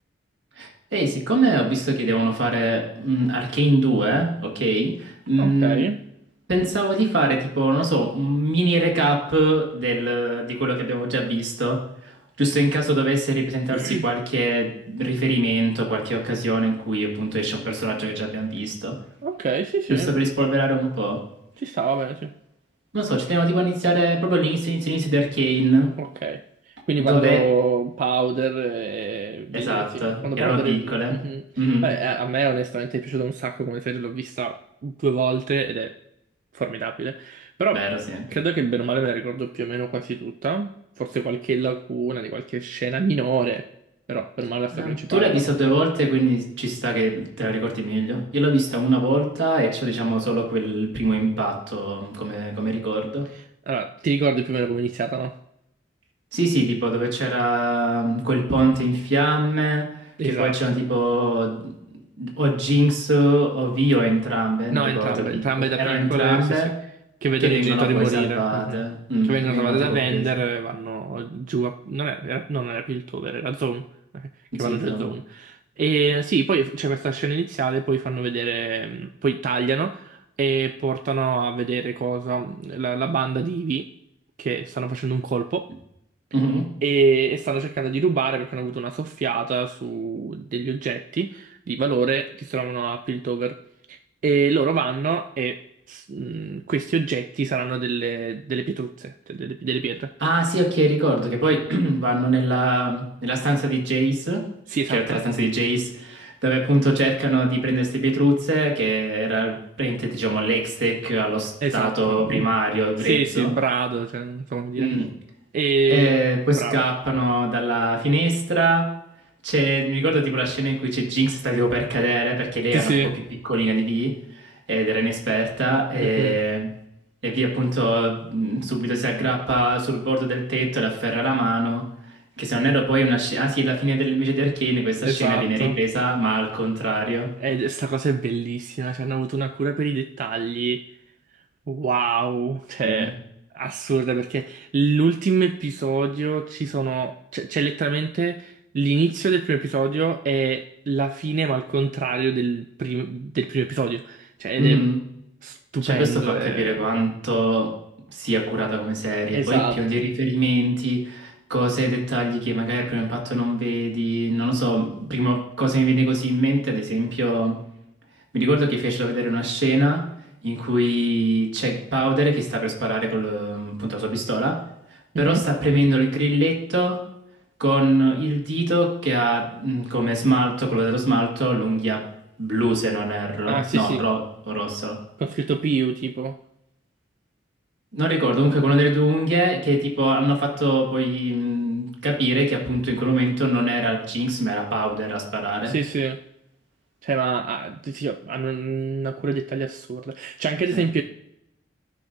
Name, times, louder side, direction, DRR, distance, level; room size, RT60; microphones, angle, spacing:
voice 1, 0.6-5.8 6.5-18.9 19.9-21.2 22.9-25.9 27.1-27.4 29.5-31.2 31.6-31.9 37.7-38.2 44.7-53.3 56.3-59.9 60.2-61.7 62.2-65.4 65.8-66.7 67.4-70.2 74.6-75.1 86.3-86.7 100.2-104.4 104.9-113.5 114.8-115.1 115.9-118.8 119.4-122.9 123.4-126.7 127.2-137.3 142.8-143.1 154.6-155.0 155.8-157.7 158.1-167.6 168.3-170.0 170.4-174.6 174.9-177.0 177.6-182.0 182.4-185.0 187.9-195.7 200.7-200.8, right 1 dB, 80° right, 0 dB, 1.7 m, -22 dB
voice 2, 5.4-6.0 13.7-14.1 19.2-20.2 21.6-22.3 26.0-26.4 26.9-35.9 36.5-37.8 38.3-43.6 44.1-45.4 53.7-55.3 60.2-60.5 64.7-66.6 67.2-68.8 69.2-73.8 74.1-74.3 74.5-83.9 84.4-85.6 86.8-93.6 93.9-95.6 95.9-100.1 104.7-105.2 111.6-112.5 113.0-114.9 115.5-116.2 116.6-116.8 122.7-123.2 126.0-126.4 135.0-135.8 137.4-140.8 141.7-143.1 143.5-154.8 155.4-156.8 159.3-160.1 175.1-175.4 183.5-184.0 185.2-186.4 195.7-196.2 197.0-201.0, right 5 dB, 45° right, 8 dB, 0.3 m, -25 dB
13.5 x 6.1 x 2.6 m, 0.80 s
head